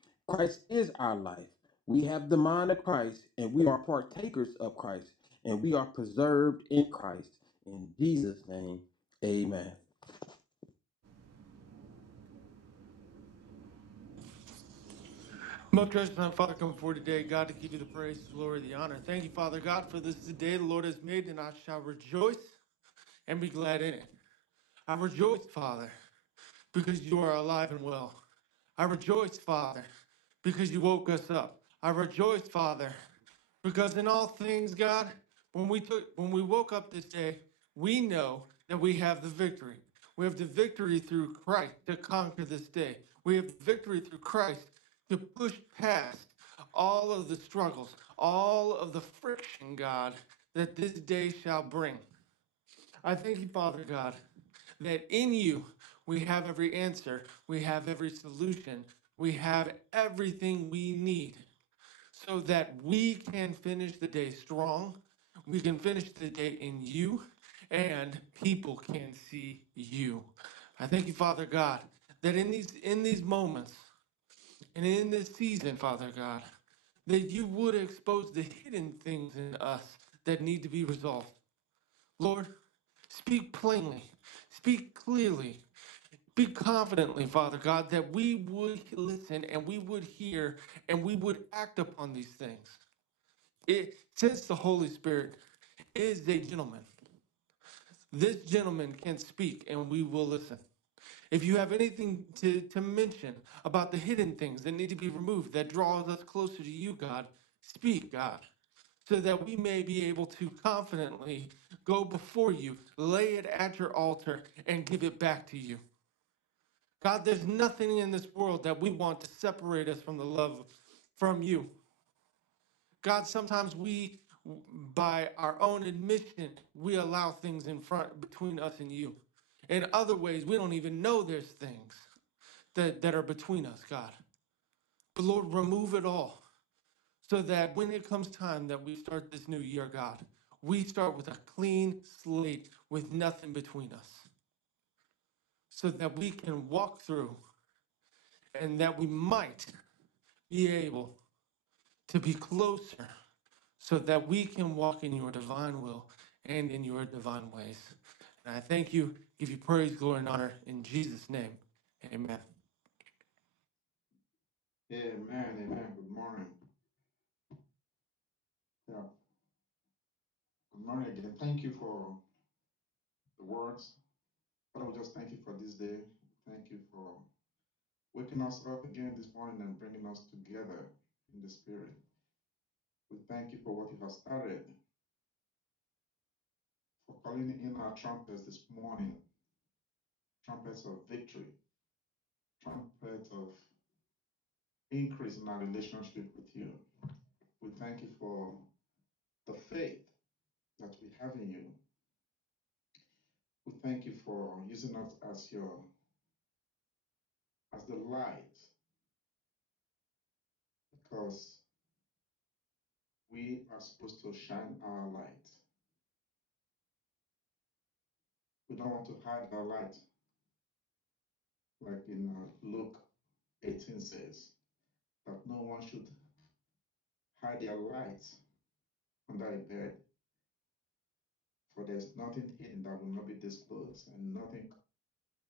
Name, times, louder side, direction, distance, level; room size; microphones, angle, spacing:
voice 1, 0.3-1.5 1.9-5.1 5.4-7.3 7.7-8.8 9.2-9.8 10.0-10.4, left 4 dB, 15° left, 0.5 m, -31 dB
sound 1, 11.0-20.5, right 6 dB, 55° right, 2.2 m, -53 dB
voice 2, 14.3-14.6 15.2-22.5 23.3-24.1 24.9-26.1 26.4-28.1 28.8-30.0 30.4-31.5 31.8-33.1 33.6-35.1 35.5-37.4 37.8-38.4 38.7-39.8 40.2-43.0 43.2-44.6 45.1-50.2 50.5-52.0 52.9-54.2 54.8-58.8 59.2-61.3 61.8-64.9 65.5-71.9 72.2-73.9 74.4-76.5 77.1-80.0 80.3-81.3 82.2-82.5 83.1-86.0 86.4-92.8 93.7-93.9 94.2-95.3 95.9-96.8 97.6-97.8 98.1-100.6 101.0-107.3 107.6-108.4 109.1-111.5 111.9-114.4 114.7-115.8 117.0-120.6 121.2-121.7 123.0-124.1 124.4-129.1 129.7-132.0 132.4-134.2 135.2-136.4 137.3-140.2 140.6-142.6 142.9-144.2 145.7-147.4 148.5-149.8 150.5-151.1 152.1-153.2 153.8-156.0 156.4-157.9 158.2-159.1 159.4-161.6 162.0-162.4, right 12 dB, 85° right, 0.9 m, -33 dB
voice 3, 164.9-166.5 168.9-169.0 170.7-172.2 173.4-173.9 174.7-176.1 176.5-177.2 178.1-180.9 181.3-182.0 183.1-184.7 187.2-189.2 190.4-191.5 192.6-193.6 194.9-197.1 197.6-198.6 199.5-200.0 200.8-201.8 203.8-205.9 207.7-208.7 211.1-211.6 213.3-215.6 218.7-220.0 221.8-223.0 223.6-224.5 225.3-226.5 227.4-228.4 229.3-229.9 231.8-234.7, left 3 dB, 40° left, 2.9 m, -43 dB
13.0 x 7.2 x 2.5 m
cardioid pair, 90°, 30 cm